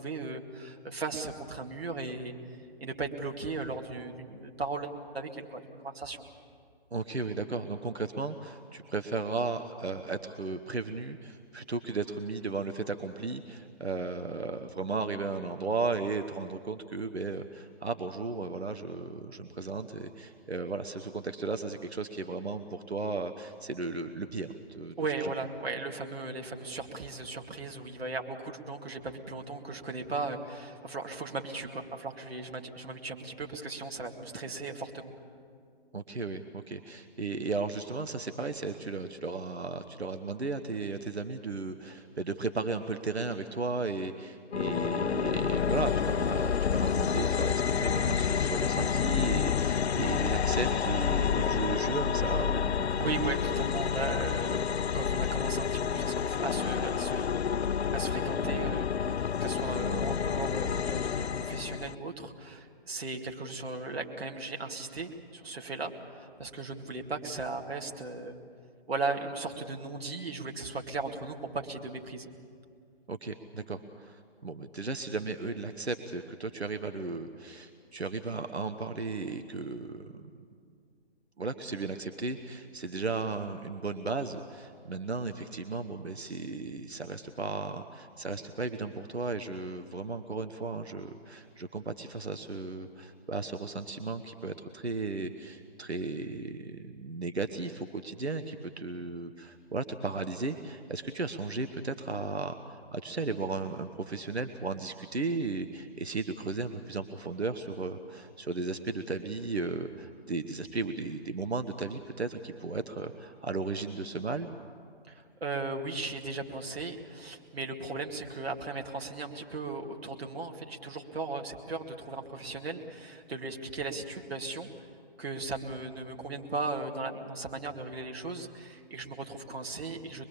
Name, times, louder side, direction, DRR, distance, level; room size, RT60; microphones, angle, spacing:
voice 1, 0.0-2.3 2.8-6.3 25.0-35.2 53.0-57.6 57.9-68.3 68.9-72.3 115.1-124.7 125.2-130.3, right 3 dB, 70° right, 2 dB, 2.3 m, -37 dB
voice 2, 6.9-25.3 35.9-53.1 73.1-80.3 81.4-114.5, right 3 dB, 85° right, 7 dB, 1.1 m, -35 dB
sound 1, 44.5-61.9, left 7 dB, 80° left, 0.5 m, -29 dB
24.0 x 22.0 x 7.2 m, 2.3 s
figure-of-eight pair, 140°, 32 cm